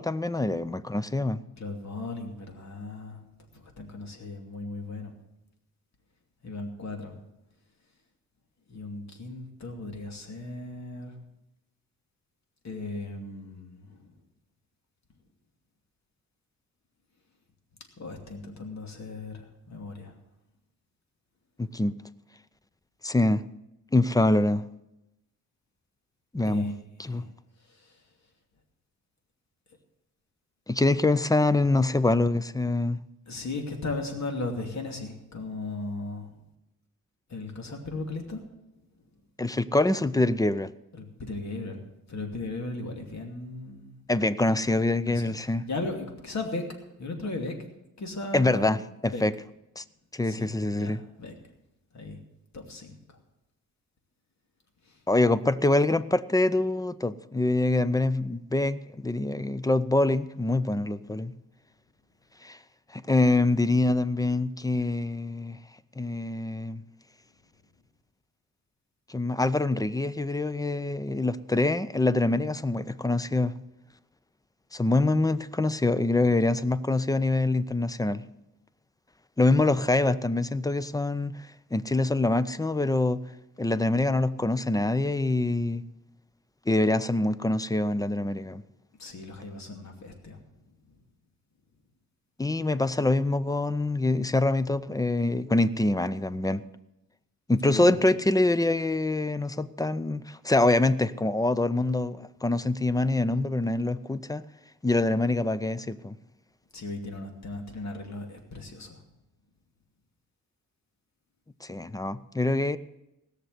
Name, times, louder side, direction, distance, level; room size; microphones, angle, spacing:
voice 1, 0.0-1.4 21.6-21.9 23.0-23.4 23.9-24.6 26.3-26.7 27.0-27.2 30.7-33.0 39.4-40.7 44.1-45.6 48.3-48.8 49.0-49.3 49.8-49.9 50.1-51.0 55.1-61.3 62.4-62.6 62.9-65.6 66.0-66.8 69.1-73.5 74.7-78.2 79.4-81.3 81.7-83.2 83.6-85.8 86.7-88.6 92.4-96.6 97.5-104.4 104.8-106.2 111.6-112.8, left 2 dB, 10° left, 0.5 m, -25 dB
voice 2, 1.6-3.2 3.5-5.1 6.4-7.2 8.7-11.1 12.6-14.0 18.0-20.2 26.4-26.7 27.0-27.3 27.7-27.9 33.3-36.3 37.3-38.4 40.9-41.8 42.1-44.0 44.9-46.6 47.0-47.5 48.0-48.6 49.0-49.2 50.2-51.4 51.9-52.2 52.5-53.0 54.9-55.0 89.0-90.4 97.6-98.2 106.7-109.0, left 2 dB, 55° left, 2.7 m, -37 dB
17.5 x 6.7 x 7.9 m
cardioid pair, 95°, 34 cm